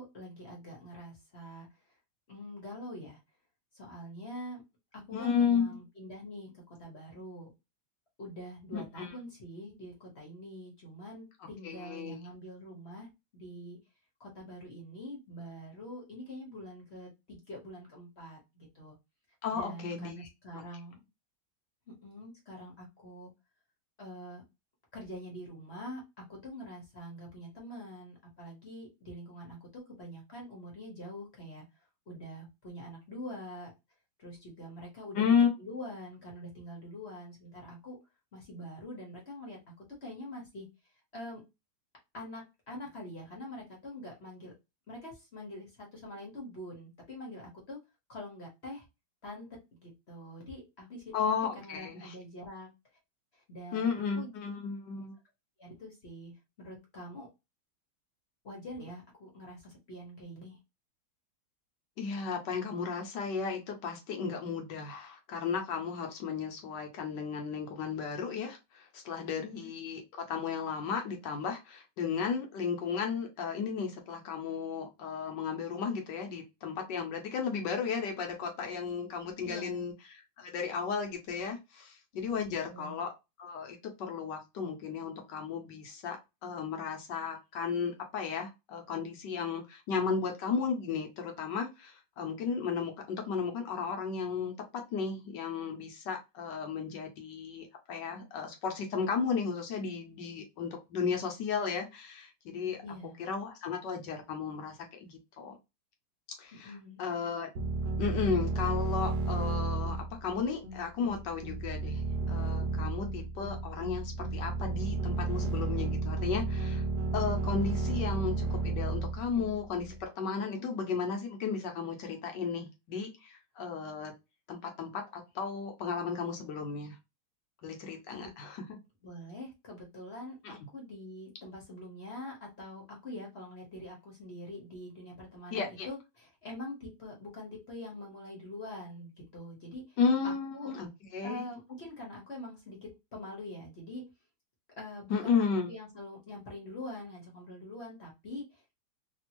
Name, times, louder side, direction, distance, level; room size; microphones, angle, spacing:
voice 1, 0.0-1.7 2.3-3.2 3.7-4.6 4.9-7.5 8.2-13.8 14.2-18.9 19.5-21.0 21.9-23.3 24.0-24.4 24.9-31.6 32.1-33.7 34.2-35.3 35.6-38.0 38.3-39.8 40.0-40.7 41.1-41.4 42.1-44.5 44.9-47.8 48.1-48.9 49.2-49.5 49.8-51.1 51.5-52.7 53.3-54.3 55.6-57.3 58.4-60.6 69.3-69.7 79.4-79.8 82.4-83.0 102.8-103.2 106.6-107.0 120.5-120.7 128.1-128.3 129.0-140.0 140.2-140.7 141.2-144.0 144.8-148.7, left 1 dB, 40° left, 1.0 m, -45 dB
voice 2, 5.1-5.7 8.7-9.1 11.6-12.2 19.4-20.3 20.5-20.6 35.1-35.5 51.1-52.1 53.7-55.1 62.0-83.1 83.4-102.8 103.2-105.6 106.4-107.5 108.0-112.0 112.3-116.8 117.1-124.1 124.5-127.0 127.6-128.8 130.4-130.6 135.5-135.9 140.0-141.4 145.1-145.7, left 6 dB, 65° left, 1.3 m, -34 dB
sound 1, 107.5-120.0, right 3 dB, 65° right, 1.0 m, -32 dB
3.4 x 2.4 x 2.9 m
omnidirectional pair, 2.2 m